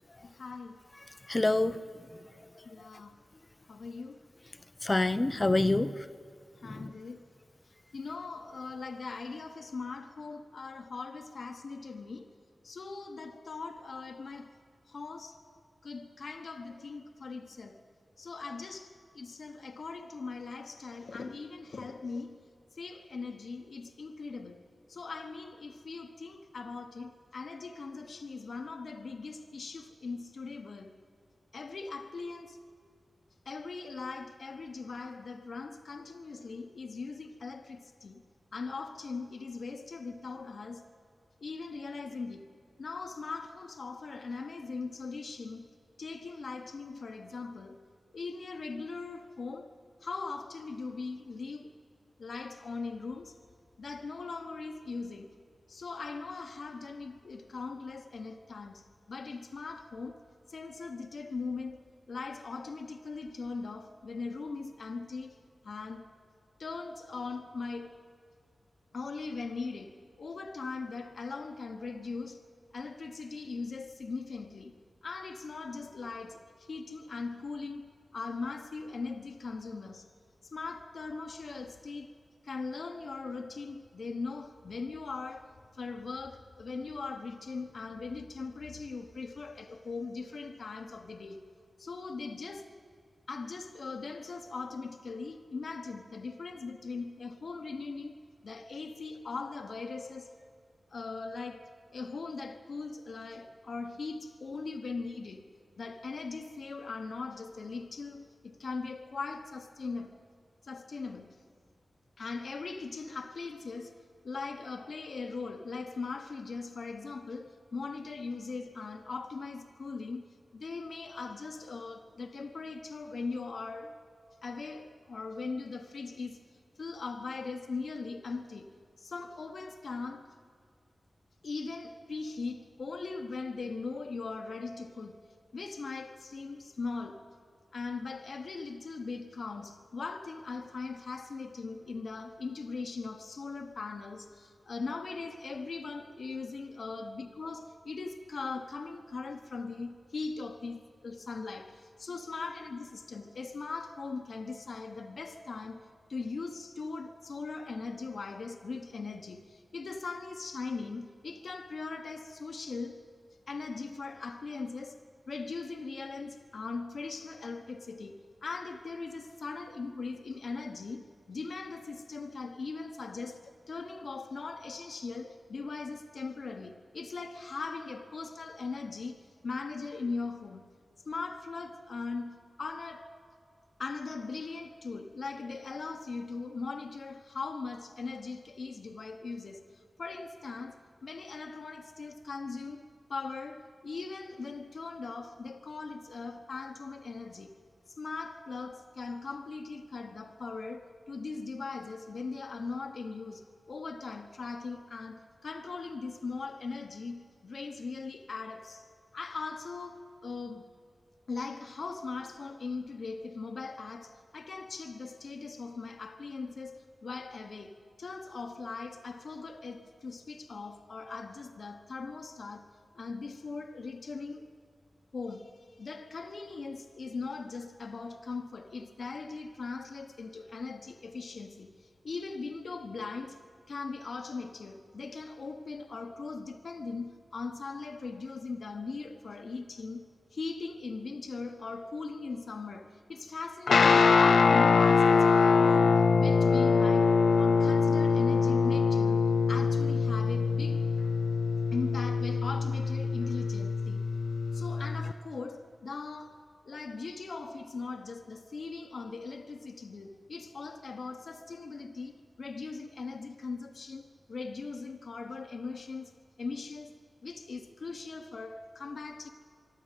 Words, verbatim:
Hi, Hello, yeah, how are you? fine. How are you? I'm good. You know, uh, like the idea of a smart home are always fascinated me. So that thought uh, at my house could kind of the think for itself. So adjust itself according to my lifestyle and even help me save energy. It's incredible. So I mean, if you think about it, energy consumption is one of the biggest issue in today's world. Every appliance, every light, every device that runs continuously is using electricity, and often it is wasted without us even realizing it. Now, smart homes offer an amazing solution. Taking lighting, for example, in a regular home, how often do we leave lights on in rooms that no longer is using? So I know I have done it, it countless enough times, but in smart home, sensors detect movement, lights automatically turned off when a room is empty, and turns on my only when needed. Over time, that alone can reduce electricity usage significantly. And it's not just lights, heating and cooling are massive energy consumers. Smart thermostat can learn your routine. They know when you are for work, when you are written, and when the temperature you prefer at home, different times of the day. So they just adjust uh, themselves automatically. Imagine the difference between a home renewing the A C, all the viruses, uh, like a home that cools like, or heats only when needed. That energy saved are not just a little; it can be a quite sustainable. Sustainable and every kitchen appliances like uh, play a role like smart fridges for example monitor usage and optimize cooling. They may adjust uh, the temperature when you are away or when you- the fridge is full of virus nearly empty. Some ovens can even preheat only when they know you are ready to cook, which might seem small, and but every little bit counts. One thing I find fascinating in the integration of solar panels. Uh, nowadays, everyone using uh, because it is co- coming current from the heat of the sunlight. So, smart energy systems. A smart home can decide the best time to use stored solar energy versus grid energy. If the sun is shining, it can prioritize social energy for appliances, reducing reliance on traditional electricity. And if there is a sudden increase in energy demand, the system can even suggest turning off non-essential devices temporarily. It's like having a personal energy manager in your home. Smart plugs and on a another brilliant tool like they allows you to monitor how much energy each device uses. For instance, many electronics still consume power even when turned off. They call it a phantom energy. Smart plugs can completely cut the power to these devices when they are not in use. Over time, tracking and controlling these small energy drains really adds up. I also um, like how smartphone integrate with mobile apps. I can check the status of my appliances while away, turns off lights I forgot it to switch off, or adjust the thermostat and before returning home. That convenience is not just about comfort, it directly translates into energy efficiency. Even window blinds can be automated. They can open or close depending on sunlight, reducing the need for heating, heating in winter or cooling in summer. It's fascinating how assets of home meant to be like or considered energy relative actually have a big impact when automated intelligently. So and of course the like beauty of it's not just the saving on the electricity bill, it's also about sustainability, reducing energy consumption, reducing carbon emissions emissions which is crucial for combating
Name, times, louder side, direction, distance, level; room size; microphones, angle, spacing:
voice 1, 0.2-0.8 2.6-3.1 3.7-4.2 6.6-7.2 7.6-12.3 12.6-14.6 14.9-15.4 15.8-17.8 18.2-22.5 22.7-24.6 24.9-31.0 31.5-32.6 33.4-38.2 38.5-40.9 41.4-42.5 42.8-45.7 46.0-47.8 48.1-49.7 50.0-51.7 52.2-53.4 53.8-55.3 55.7-60.2 60.5-65.4 65.6-66.1 66.6-68.0 68.9-72.4 72.7-74.8 75.0-80.1 80.4-82.1 82.4-91.4 91.8-92.7 93.3-98.1 98.4-100.3 100.9-105.4 105.8-110.2 110.6-111.4 112.2-113.9 114.2-124.0 124.4-126.4 126.8-128.7 129.0-130.3 131.4-135.2 135.5-137.2 137.7-163.0 163.5-180.7 181.0-183.1 183.8-197.5 197.9-208.9 209.1-210.7 211.3-222.7 222.9-224.5 225.1-233.4 233.7-250.8 251.7-254.0 254.5-266.1 266.4-267.0 267.2-269.3, left 4 dB, 70° left, 1.1 m, -40 dB
voice 2, 1.3-1.8 4.8-6.1 6.6-6.9, left 2 dB, 30° left, 0.7 m, -27 dB
Guitar, 243.7-255.1, left 5 dB, 90° left, 0.7 m, -24 dB
25.0 x 11.5 x 9.2 m
wide cardioid pair, 100°, 0 cm